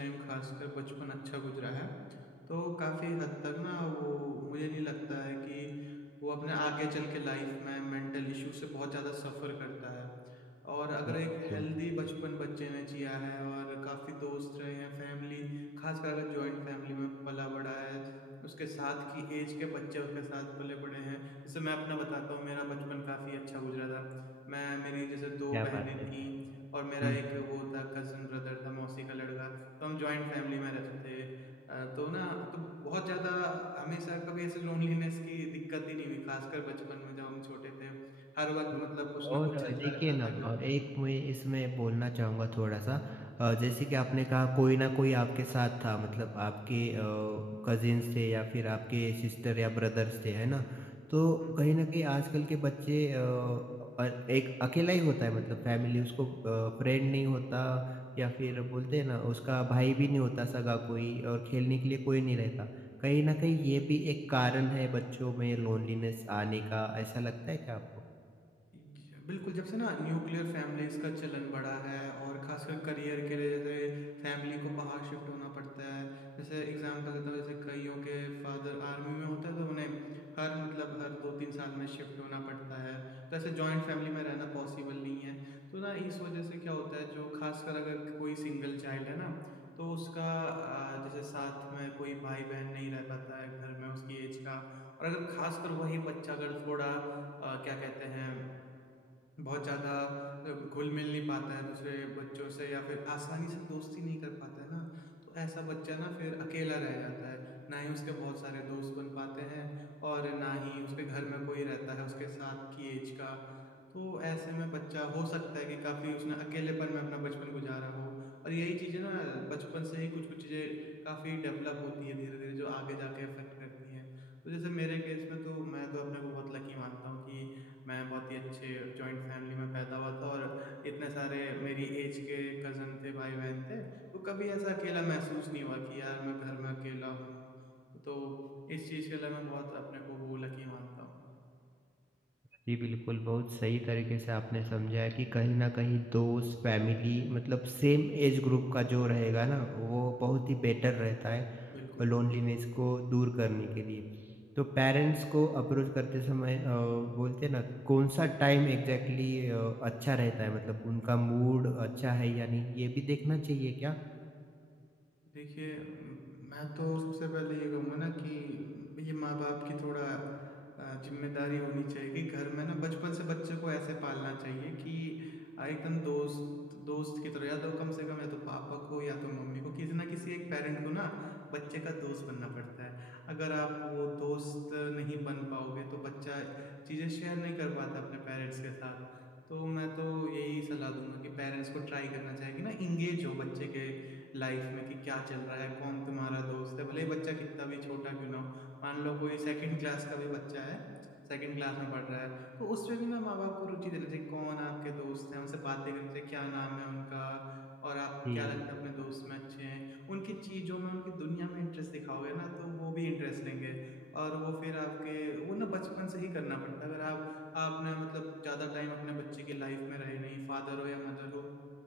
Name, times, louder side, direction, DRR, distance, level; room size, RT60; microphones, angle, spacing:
voice 1, 0.0-1.9 2.5-18.0 18.4-24.1 24.5-26.3 26.7-29.5 29.8-31.3 31.7-37.9 38.3-40.7 51.4-51.6 58.2-58.6 63.7-63.8 68.7-80.0 80.3-89.4 89.8-97.1 97.4-98.4 99.4-107.4 107.7-113.4 113.9-123.3 123.6-124.1 124.4-133.8 134.1-137.4 138.0-138.3 138.7-141.2 151.7-152.1 165.3-176.4 176.7-189.0 189.5-200.8 201.3-221.5, left 1 dB, 55° left, 4 dB, 1.6 m, -39 dB
voice 2, 25.5-26.1 27.0-27.2 38.7-38.8 39.2-53.6 54.0-62.7 63.0-67.8 142.7-154.0 154.6-164.0 208.2-208.5, right 1 dB, 10° right, 6 dB, 0.6 m, -32 dB
17.5 x 11.5 x 6.1 m, 2.5 s
head